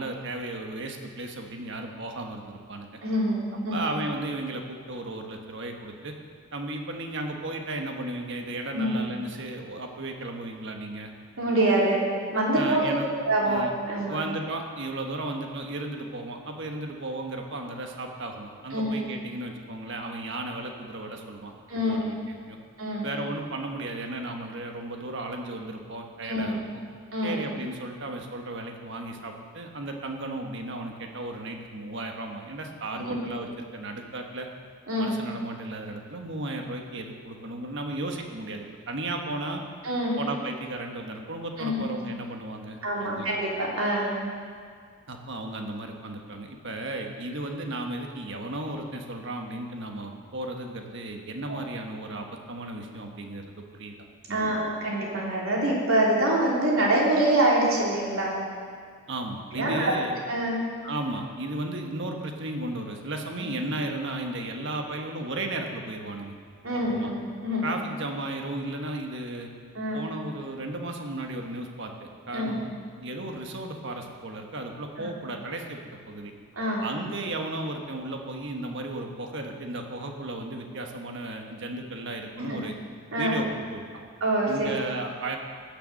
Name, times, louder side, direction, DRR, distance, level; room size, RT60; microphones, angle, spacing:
voice 1, 0.0-3.0 3.7-6.1 6.5-11.1 12.5-13.1 13.4-13.7 14.1-22.6 23.0-26.8 27.2-34.5 35.0-39.6 40.2-43.3 45.1-53.9 54.3-54.4 59.1-60.1 60.8-66.3 66.7-67.1 67.6-69.5 69.9-72.7 73.0-76.3 76.8-82.7 83.2-83.8 84.5-85.4, right 2 dB, 55° right, 3 dB, 1.3 m, -35 dB
voice 2, 3.0-3.8 8.7-8.9 11.4-12.0 12.3-13.0 13.2-14.2 18.7-19.0 21.7-22.0 22.8-23.1 26.2-26.6 27.1-27.4 32.9-33.1 34.9-35.1 39.8-40.2 41.6-41.8 42.8-44.1 51.5-51.6 54.3-58.3 59.5-59.9 60.3-60.6 63.4-63.5 66.6-67.1 67.4-67.7 69.7-70.0 72.3-72.6 75.0-75.1 76.6-76.8 82.5-82.6 83.1-83.4 84.2-84.7, right 1 dB, 70° right, -4 dB, 3.1 m, -25 dB
16.0 x 6.8 x 6.6 m, 2.1 s
head